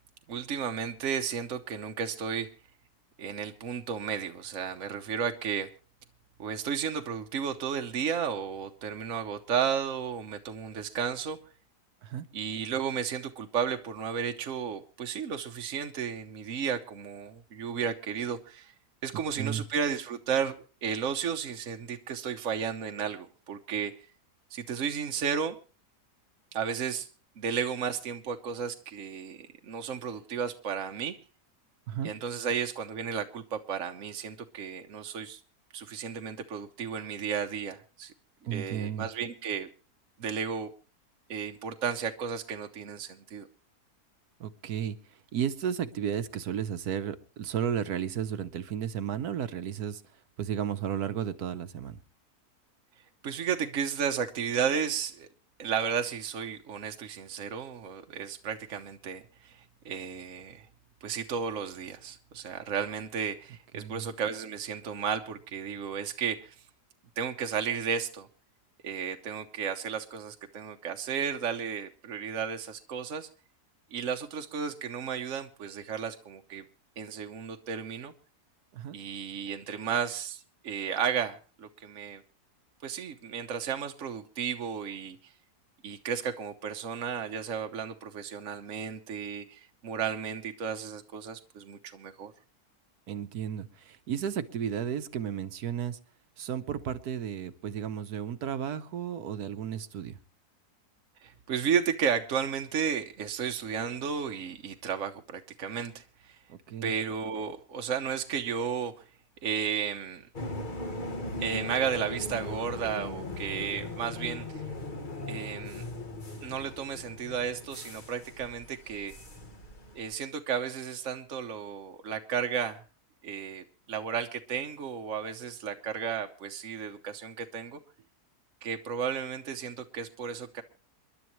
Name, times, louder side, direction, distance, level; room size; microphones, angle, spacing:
voice 1, 0.3-2.5 3.2-5.7 6.4-11.4 12.3-18.7 19.0-20.5 20.8-23.9 24.5-25.6 26.5-27.1 27.4-31.2 32.0-35.4 35.7-38.1 38.4-39.7 40.2-40.7 41.3-43.5 53.2-55.3 55.6-60.7 61.0-66.6 67.2-68.3 68.8-73.3 73.9-76.6 77.0-78.1 78.9-82.2 82.8-85.3 85.8-92.3 101.2-106.4 106.8-109.0 109.4-110.3 111.4-114.6 115.3-115.8 116.4-119.1 119.9-122.8 123.2-127.8 128.6-130.6, right 7 dB, 55° right, 1.2 m, -33 dB
voice 2, 38.4-39.1 44.4-45.0 45.3-50.0 50.4-52.0 63.7-64.1 78.7-79.0 93.1-96.0 96.4-100.2 106.5-106.9, right 9 dB, 75° right, 1.4 m, -33 dB
sound 1, 110.3-120.1, left 2 dB, 30° left, 1.6 m, -39 dB
27.5 x 11.0 x 3.1 m
omnidirectional pair, 1.7 m